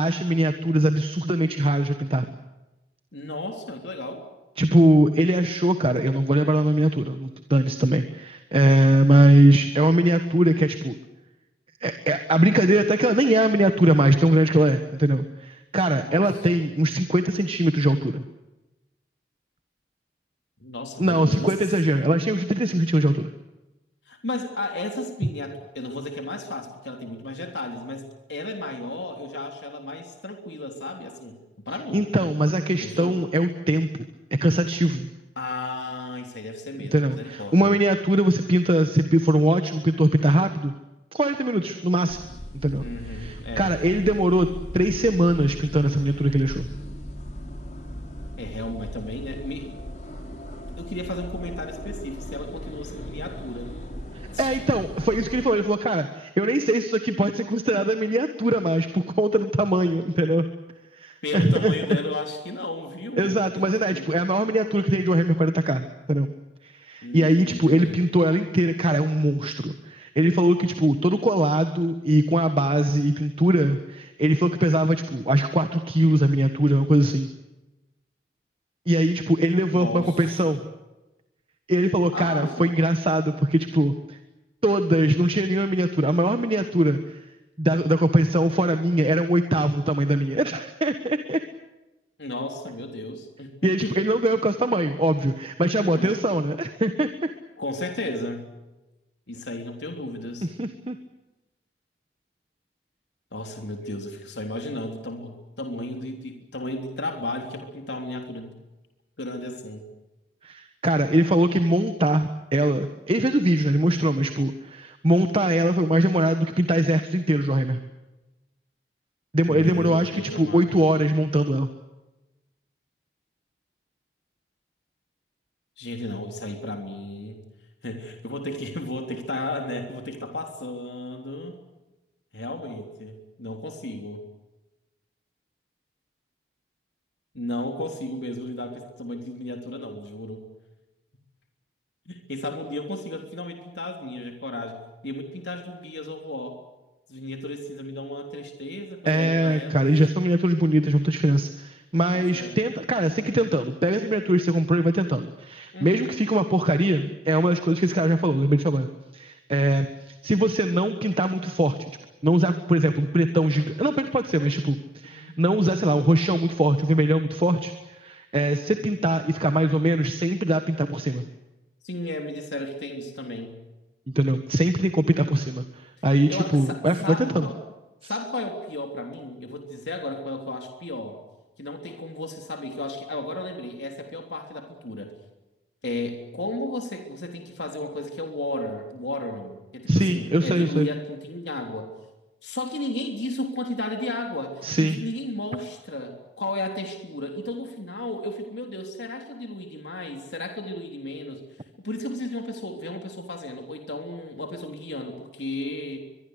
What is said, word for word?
acha miniaturas absurdamente raras pra pintar. Nossa, que legal. Tipo, ele achou, cara, eu não vou lembrar da miniatura, dane-se também. É, mas é uma miniatura que é tipo. É, é, a brincadeira até que ela nem é a miniatura mais, tão grande que ela é, entendeu? Cara, ela tem uns cinquenta centímetros de altura. Nossa. Não, cinquenta é exagero. Ela tem uns trinta e cinco centímetros de altura. Mas a, essas miniaturas, eu não vou dizer que é mais fácil, porque ela tem muito mais detalhes, mas ela é maior, eu já acho ela mais tranquila, sabe? Assim, pra mim. Então, mas a questão é o tempo. É cansativo. Ah, isso aí deve ser mesmo. Entendeu? Uma miniatura, você pinta, se for um ótimo pintor, pinta rápido, quarenta minutos, no máximo. Entendeu? Uhum, é. Cara, ele demorou três semanas pintando essa miniatura que ele achou. É, realmente também, né? Me... Eu queria fazer um comentário específico, se ela continua sendo miniatura. É, então, foi isso que ele falou. Ele falou, cara, eu nem sei se isso aqui pode ser considerado miniatura mais, por conta do tamanho, entendeu? Pelo tamanho dela, eu acho que não, viu? Exato, mas é, tipo, é a maior miniatura que tem de Warhammer quarenta K, entendeu? Hum. E aí, tipo, ele pintou ela inteira. Cara, é um monstro. Ele falou que, tipo, todo colado e com a base e pintura, ele falou que pesava, tipo, acho que quatro quilos a miniatura, uma coisa assim. E aí, tipo, ele levou pra uma competição. E ele falou, cara, foi engraçado, porque, tipo, todas, não tinha nenhuma miniatura. A maior miniatura da, da competição, fora a minha, era um oitavo do tamanho da minha. Nossa, meu Deus. E aí, tipo, ele não ganhou por causa do tamanho, óbvio. Mas chamou atenção, né? Com certeza. Isso aí, não tenho dúvidas. Nossa, meu Deus, eu fico só imaginando o tam- tamanho, de, de, tamanho de trabalho que é pra pintar uma miniatura grande assim. Cara, ele falou que montar ela... Ele fez o vídeo, né? Ele mostrou, mas, tipo... Montar ela foi mais demorado do que pintar exércitos inteiros de Warhammer. Demor- ele demorou, acho que, tipo, oito horas montando ela. Gente, não, isso aí pra mim... Eu vou ter que vou ter que estar, né? Vou ter que estar passando. Realmente, não consigo. Não consigo mesmo lidar com esse tamanho de miniatura, não, juro. Quem sabe um dia eu consigo finalmente pintar as minhas, de coragem. E muito pintar as do Gears of War. As miniaturas cinza me dão uma tristeza. É, cara, e já são miniaturas bonitas, não tem diferença. Mas tenta, cara, você tem que ir tentando. Pega as miniaturas que você comprou e vai tentando. Uhum. Mesmo que fique uma porcaria, é uma das coisas que esse cara já falou, lembrei de falar. É, se você não pintar muito forte, tipo, não usar, por exemplo, um pretão gigante. Não, preto pode ser, mas tipo, não usar, sei lá, um roxão muito forte, um vermelhão muito forte. É, se pintar e ficar mais ou menos, sempre dá pra pintar por cima. Sim, é, me disseram que tem isso também. Entendeu? Sempre tem como pintar por cima. Aí, eu, tipo, vai, vai tentando. Sabe qual é o pior pra mim? Eu vou te dizer agora qual é o que eu acho pior. Que não tem como você saber, que eu acho que... Agora eu lembrei, essa é a pior parte da pintura. É, como você, você tem que fazer uma coisa que é o water, watering. É tipo Sim, assim, eu é sei, eu sei. A tinta em água. Só que ninguém diz a quantidade de água. Sim. Ninguém mostra qual é a textura. Então, no final, eu fico, meu Deus, será que eu diluí demais? Será que eu diluí de menos? Por isso que eu preciso de uma pessoa, ver uma pessoa fazendo, ou então uma pessoa me guiando, porque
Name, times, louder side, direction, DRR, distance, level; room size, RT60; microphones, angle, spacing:
voice 1, 0.0-2.3 4.6-11.0 11.8-18.2 21.0-23.3 31.9-35.1 36.9-40.7 41.1-42.2 42.5-44.5 44.7-46.7 54.1-60.5 60.9-61.7 63.2-66.3 66.6-77.3 78.9-80.6 81.7-84.2 84.6-87.2 87.6-91.4 93.6-97.3 100.4-101.0 110.4-117.8 119.3-121.7 149.0-158.9 159.1-161.9 162.2-171.2 174.1-177.5 178.0-178.2 189.9-190.9 194.6-195.0, right 1 dB, 30° right, 9 dB, 1.4 m, -21 dB
voice 2, 3.1-4.2 16.0-16.2 20.6-21.5 24.1-28.0 28.3-31.4 31.6-32.0 32.8-33.2 35.4-37.7 42.8-43.7 48.4-49.7 50.8-53.8 54.3-54.5 61.2-63.6 63.9-64.1 67.0-68.0 79.7-80.4 82.1-82.7 92.2-94.0 95.8-96.2 97.6-98.5 99.3-100.5 103.3-108.5 109.2-109.8 119.5-120.8 125.8-127.4 127.8-131.6 132.3-134.2 137.3-140.4 142.1-146.6 147.1-149.9 152.1-152.6 155.7-156.1 165.0-165.4 171.8-173.6 176.3-177.6 178.0-181.2 181.6-185.2 185.8-191.9 192.4-201.4 201.8-206.0, left 2 dB, 85° left, 4 dB, 3.5 m, -33 dB
sound 1, 42.1-55.5, equal, 40° left, 4.6 m, -37 dB
24.0 x 22.5 x 8.0 m, 1.0 s
head